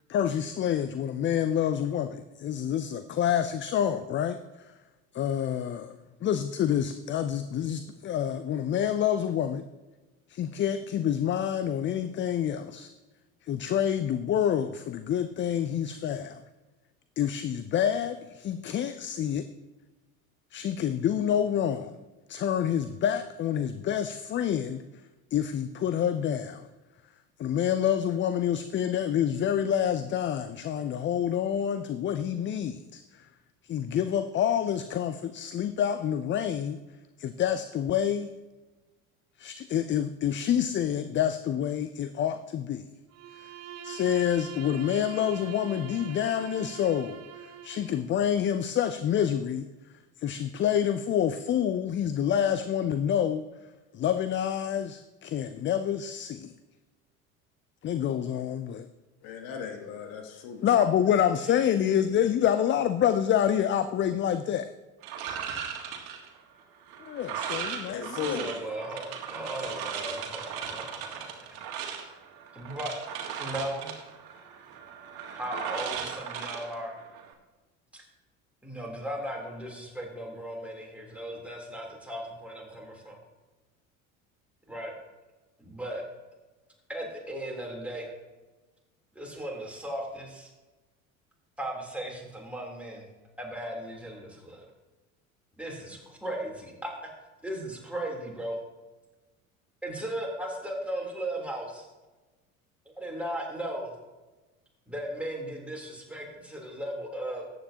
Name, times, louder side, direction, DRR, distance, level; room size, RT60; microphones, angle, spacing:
voice 1, 0.1-4.7 5.1-9.6 10.3-12.9 13.5-16.4 17.2-19.5 20.5-22.0 22.3-24.8 25.3-26.7 27.4-33.3 33.7-36.8 37.2-38.3 39.4-42.9 43.8-49.6 50.2-53.4 53.9-56.5 57.8-58.9 60.6-64.7 67.0-68.4, left 9 dB, 30° left, 11 dB, 0.5 m, -27 dB
Bowed string instrument, 43.1-48.0, right 7 dB, 40° right, 0.9 m, -43 dB
voice 2, 59.2-60.7 67.9-68.5, left 7 dB, 60° left, 4 dB, 1.6 m, -36 dB
sound 1, 65.0-77.3, right 7 dB, 60° right, 1.7 m, -37 dB
voice 3, 68.4-71.6 71.9-72.1 72.5-72.9 73.4-73.9 75.3-76.9 77.9-78.0 78.6-83.2 84.7-84.9 85.6-86.0 86.9-88.1 89.1-90.5 91.6-93.1 93.4-94.6 95.6-97.1 97.4-98.6 99.8-101.9 103.0-103.9 104.9-107.4, right 1 dB, 5° right, -2 dB, 3.4 m, -37 dB
14.0 x 9.3 x 2.9 m, 1.2 s
hypercardioid pair, 70°, 42 cm